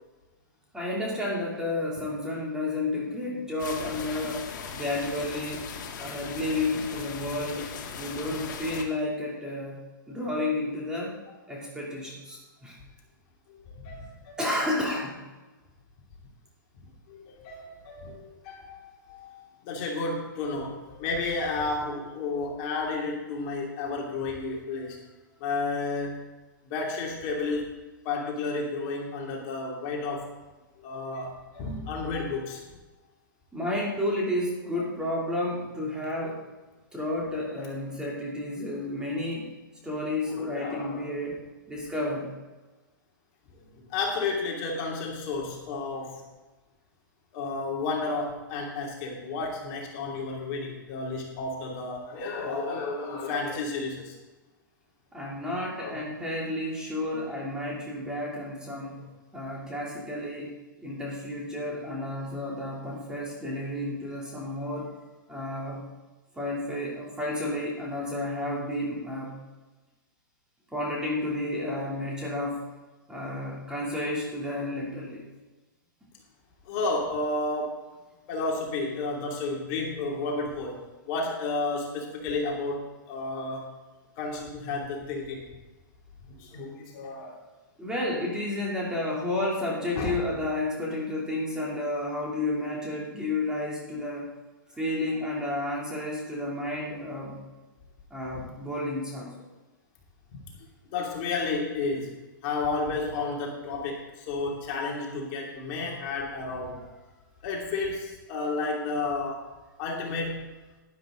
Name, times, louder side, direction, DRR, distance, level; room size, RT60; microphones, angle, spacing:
voice 1, 0.7-4.5 4.7-5.6 6.0-7.7 8.0-9.8 10.1-11.2 11.5-12.8 14.4-15.2 33.5-36.4 36.9-39.6 39.8-41.4 41.7-42.3 55.1-58.9 59.3-64.9 65.3-65.8 66.3-69.3 70.7-72.6 73.1-75.2 87.8-94.3 94.8-97.4 98.1-99.5, left 1 dB, 5° right, -4 dB, 2.9 m, -31 dB
sound 1, 3.6-8.8, left 6 dB, 60° left, 1.8 m, -38 dB
voice 2, 13.5-14.4 17.1-25.0 25.4-26.2 26.6-27.6 28.0-30.3 30.8-32.6 34.7-34.8 40.4-41.1 43.5-46.2 47.3-54.2 55.8-56.0 58.9-59.1 76.6-77.8 78.3-83.7 84.2-85.4 86.3-87.4 90.0-90.1 100.9-102.1 102.4-106.8 107.4-109.5 109.8-110.5, left 3 dB, 40° left, -1 dB, 2.7 m, -32 dB
11.5 x 11.0 x 3.9 m, 1.2 s
hypercardioid pair, 140°, 11 cm